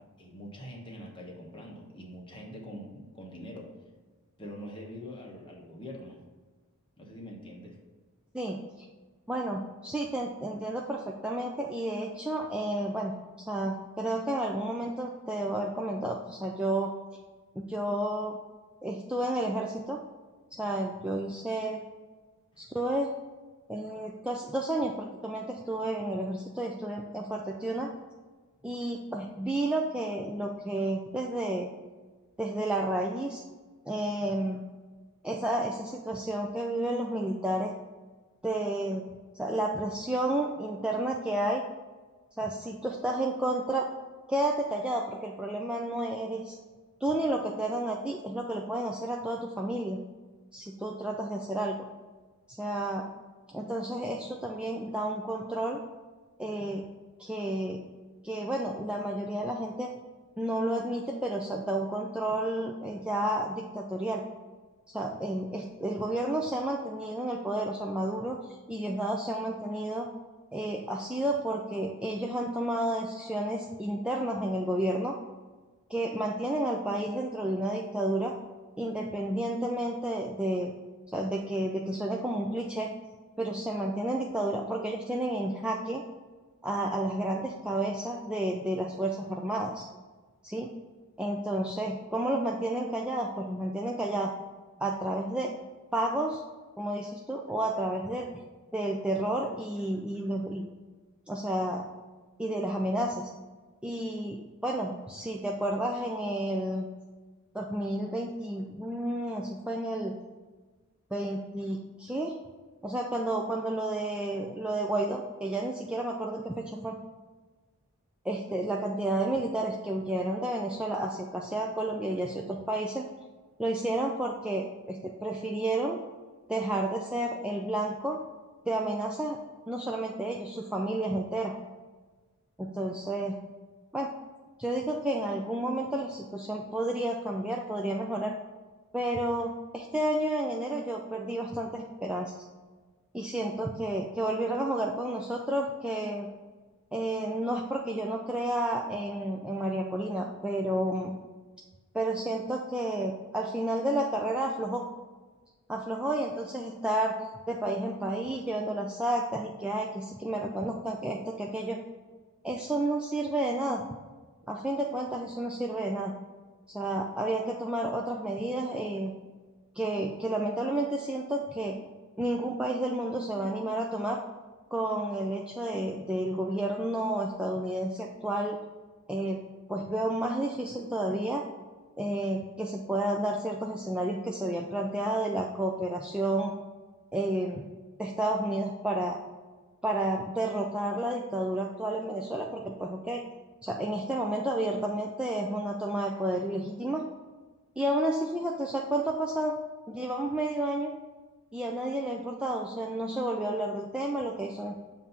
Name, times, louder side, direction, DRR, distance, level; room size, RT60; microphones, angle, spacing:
voice 1, 0.0-3.7 4.4-6.2 7.0-7.8 22.5-22.6 28.6-28.7 173.3-173.5, equal, 25° left, -1 dB, 1.1 m, -44 dB
voice 2, 8.3-8.9 9.3-16.9 17.7-18.4 18.8-20.0 20.5-21.8 22.6-23.1 23.7-27.9 28.6-31.7 32.4-33.4 33.9-34.6 35.2-37.7 38.4-39.1 39.4-41.6 42.4-43.9 44.3-46.6 47.0-50.0 50.5-51.8 52.5-53.1 53.5-55.8 56.4-56.8 57.2-57.8 58.2-59.9 60.4-64.2 64.9-70.1 70.5-75.1 75.9-78.3 78.8-80.7 81.1-82.9 83.4-86.0 86.6-89.9 90.4-90.7 91.2-94.3 94.8-95.5 95.9-96.4 96.8-98.3 98.7-100.7 101.3-101.8 102.4-103.3 103.8-106.9 107.5-110.1 111.1-112.4 112.8-117.0 118.2-123.1 123.6-126.0 126.5-128.2 128.7-129.4 129.7-131.6 132.6-133.4 133.9-134.1 134.6-138.3 138.9-142.3 143.1-146.3 146.9-151.1 151.9-154.8 155.7-161.8 162.4-163.8 164.5-166.1 166.7-169.1 169.8-171.8 172.2-174.2 174.7-178.6 179.1-179.4 179.7-181.4 182.0-186.5 187.1-187.7 188.0-189.2 189.8-193.2 193.6-197.0 197.8-199.5 199.9-200.9 201.5-204.8, right 1 dB, 5° right, -1 dB, 0.3 m, -31 dB
7.2 x 2.7 x 5.6 m, 1.3 s
head